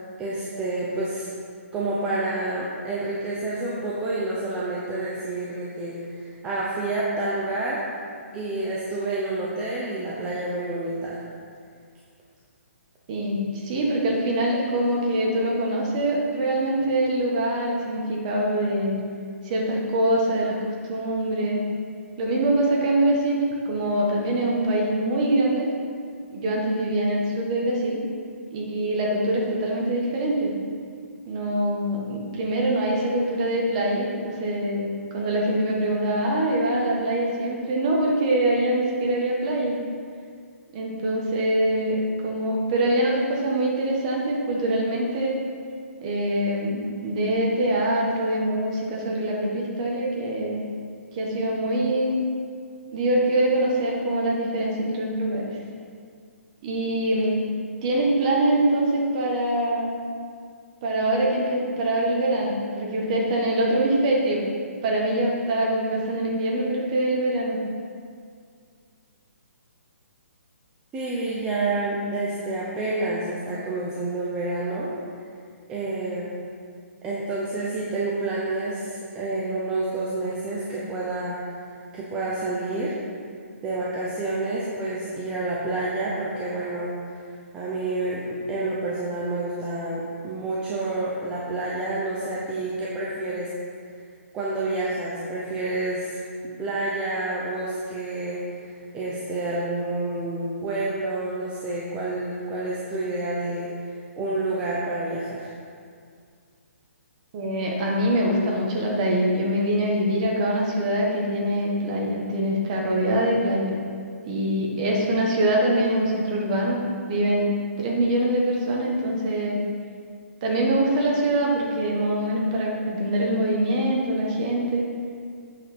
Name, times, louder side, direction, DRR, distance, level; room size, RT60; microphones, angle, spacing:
voice 1, 0.2-1.3 1.7-7.8 8.3-11.2 70.9-74.9 75.7-76.3 77.0-81.4 81.9-82.9 83.6-87.2 87.5-93.5 94.3-96.2 96.6-105.5, right 2 dB, 10° right, -7 dB, 0.8 m, -29 dB
voice 2, 13.1-19.0 19.4-20.6 20.9-21.6 22.2-25.7 26.3-28.0 28.5-30.5 31.3-39.8 40.7-42.0 42.2-45.4 46.0-50.6 51.1-52.2 52.9-55.6 56.6-57.5 57.8-60.0 60.8-64.4 64.8-67.6 107.3-113.7 114.2-117.5 117.8-119.6 120.4-124.9, right 1 dB, 30° right, -2 dB, 1.5 m, -24 dB
8.3 x 5.7 x 6.0 m, 2.2 s
hypercardioid pair, 165°, 8 cm